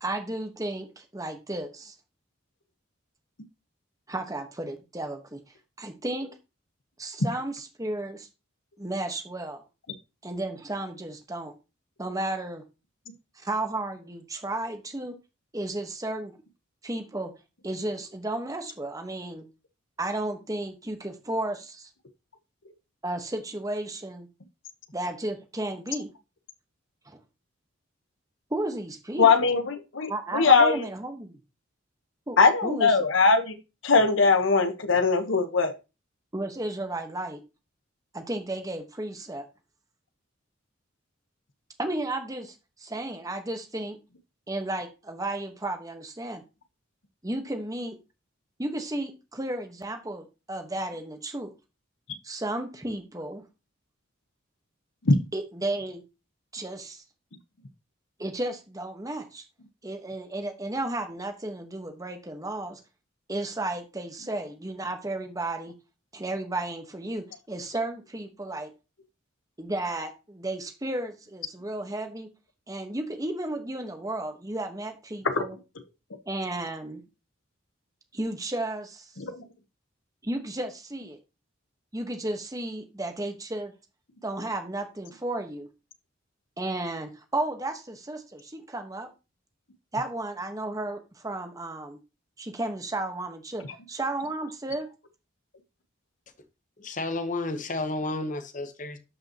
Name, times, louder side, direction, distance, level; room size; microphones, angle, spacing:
voice 1, 0.0-1.9 4.1-5.4 5.8-6.3 7.0-8.3 8.8-9.6 10.2-11.5 12.0-12.6 13.3-15.1 15.5-16.4 16.8-17.3 17.6-19.5 20.0-21.9 23.0-24.3 24.9-26.1 27.1-27.2 28.5-29.5 30.1-31.4 32.3-32.9 36.3-37.4 38.1-39.5 41.8-44.0 44.5-46.4 47.2-48.0 48.6-51.5 52.2-53.4 55.3-56.0 56.5-57.0 58.2-59.4 59.8-62.8 63.3-65.7 66.1-68.7 69.6-72.3 72.7-75.6 76.3-77.0 78.1-79.1 80.2-81.2 81.9-83.7 84.2-85.7 86.6-89.1 89.9-92.0 92.4-94.9, right 2 dB, 15° right, 1.2 m, -33 dB
voice 2, 29.2-30.8 32.4-33.5 33.8-35.7 55.0-55.2 75.3-75.4 79.2-79.3, left 4 dB, 70° left, 1.1 m, -21 dB
voice 3, 96.8-99.0, left 2 dB, 40° left, 1.0 m, -31 dB
12.0 x 5.4 x 2.9 m
head